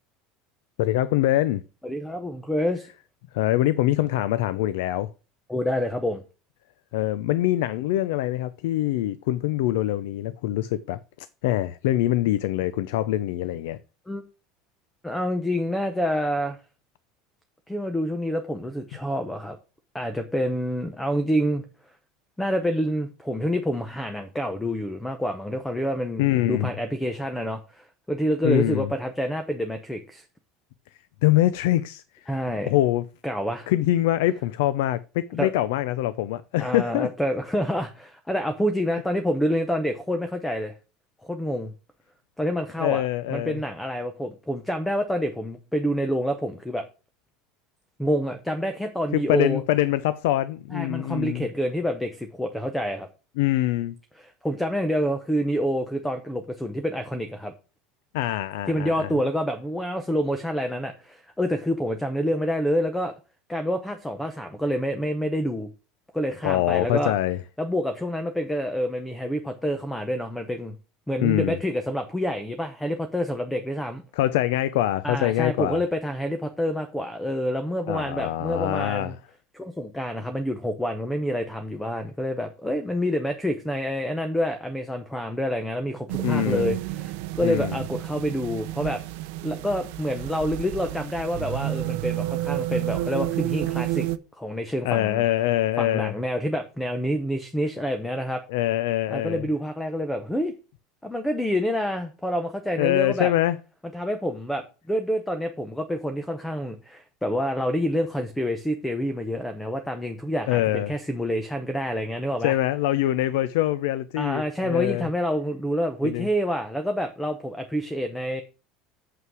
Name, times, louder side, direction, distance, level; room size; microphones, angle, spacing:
voice 1, 0.8-1.6 3.3-5.1 6.9-13.8 26.2-26.7 28.4-28.9 31.2-32.2 32.6-33.1 33.7-37.1 42.8-43.6 49.1-51.5 53.4-54.0 58.1-59.1 66.4-67.4 71.2-71.6 74.2-75.8 77.9-79.2 86.2-86.7 87.4-87.8 94.8-96.1 98.5-99.5 102.8-103.6 110.5-110.9 112.4-115.1 116.0-116.3, left 14 dB, 75° left, 0.4 m, -24 dB
voice 2, 1.8-2.9 5.5-6.2 14.1-14.2 15.0-16.6 17.7-19.6 19.9-21.7 22.4-30.2 32.3-32.7 33.2-33.7 35.4-35.5 36.6-40.7 41.2-41.7 42.4-43.0 43.3-46.9 48.0-49.6 50.7-53.1 54.2-57.5 58.7-63.1 63.5-65.7 66.1-67.1 67.6-70.8 71.1-74.0 75.0-79.2 79.5-89.0 89.4-94.1 94.4-95.2 95.8-98.4 99.1-100.5 101.0-103.3 103.9-112.5 114.2-118.4, equal, 5° left, 0.6 m, -27 dB
sound 1, 86.1-94.2, right 16 dB, 65° right, 0.6 m, -30 dB
7.7 x 5.7 x 4.7 m
cardioid pair, 175°, 0 cm